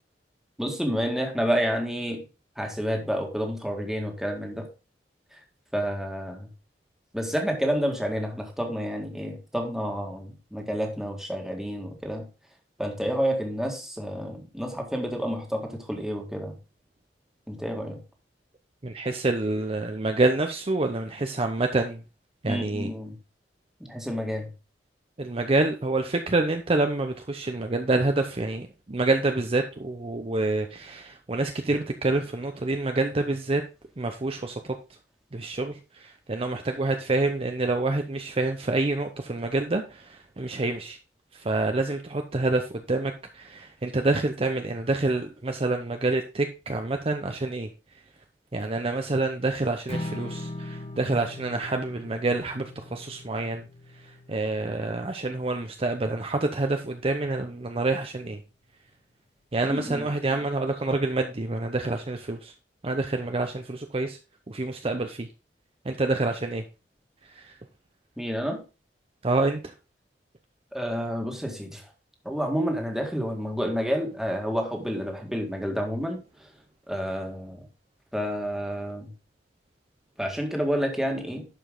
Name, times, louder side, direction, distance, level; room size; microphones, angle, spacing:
voice 1, 0.6-2.3 2.6-4.7 5.7-6.5 7.1-12.3 12.8-16.6 17.5-18.0 22.4-23.2 23.8-24.5 59.7-60.1 68.2-68.6 70.7-71.9 72.2-76.2 76.9-77.6 78.1-79.1 80.2-81.5, equal, 5° right, 1.8 m, -29 dB
voice 2, 18.8-22.0 22.4-22.9 25.2-33.6 34.0-34.8 35.3-41.0 41.3-47.7 48.5-53.7 54.0-58.4 59.5-62.5 62.8-64.2 64.5-65.3 65.8-66.6 67.2-67.6 69.2-69.7, right 2 dB, 35° right, 0.7 m, -27 dB
Strum, 49.9-56.1, left 1 dB, 35° left, 1.3 m, -40 dB
11.5 x 5.2 x 3.7 m
head